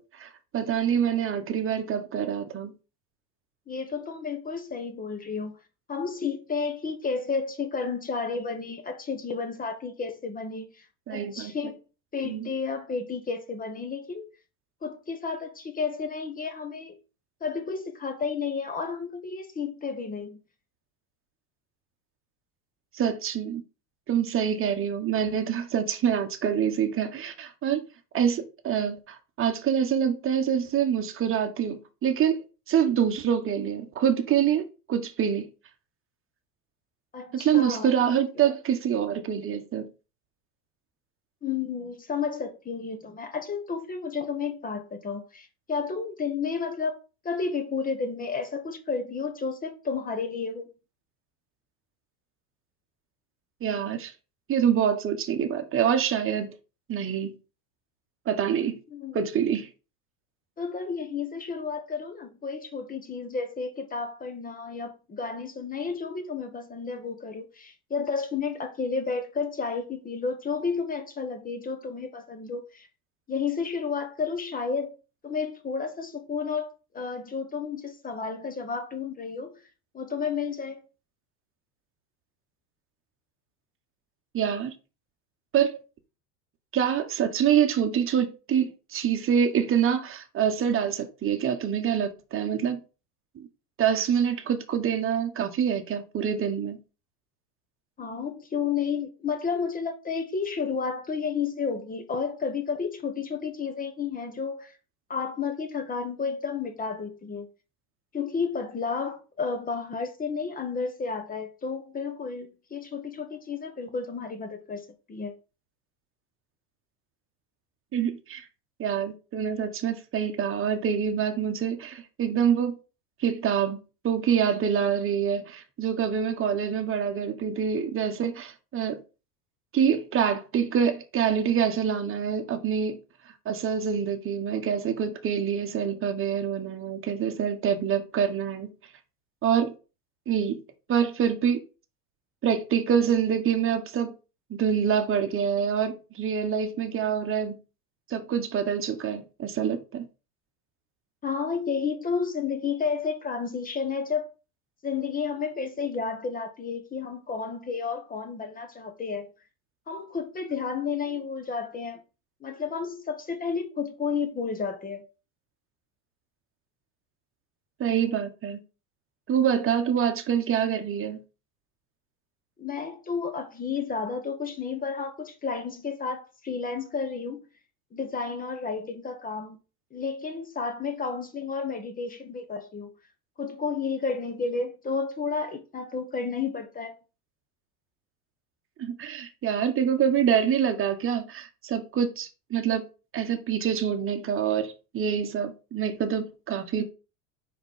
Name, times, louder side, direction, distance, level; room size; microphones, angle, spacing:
voice 1, 0.0-2.7 11.1-11.7 12.2-12.5 22.9-23.6 24.1-27.8 28.1-32.4 32.7-35.5 37.3-39.9 53.6-54.1 54.5-56.5 56.9-57.4 58.2-58.7 59.1-59.7 84.3-84.7 85.5-85.8 86.7-92.8 93.3-93.5 93.8-96.8 117.9-118.5 118.8-122.8 123.2-129.0 129.7-133.0 133.4-138.7 139.4-139.7 140.3-140.6 140.9-141.6 142.4-144.1 144.5-147.5 148.1-150.0 167.8-168.6 169.3-171.2 188.8-192.9 193.1-196.8, right 8 dB, 25° right, 1.3 m, -26 dB
voice 2, 3.7-5.6 5.9-10.8 11.1-11.8 12.1-14.3 14.8-17.0 17.4-20.4 37.1-37.9 38.4-38.5 41.4-47.0 47.2-50.7 58.9-59.4 60.6-72.9 73.3-74.9 75.2-76.7 76.9-79.6 79.9-80.8 98.0-104.7 105.1-107.5 108.1-115.4 151.2-154.2 154.8-159.3 159.9-162.0 162.4-165.0 172.6-177.4 177.9-179.6 179.9-182.9 183.4-187.0 196.7-196.8, left 5 dB, 15° left, 1.3 m, -31 dB
4.9 x 4.7 x 5.7 m
supercardioid pair, 125°, 48 cm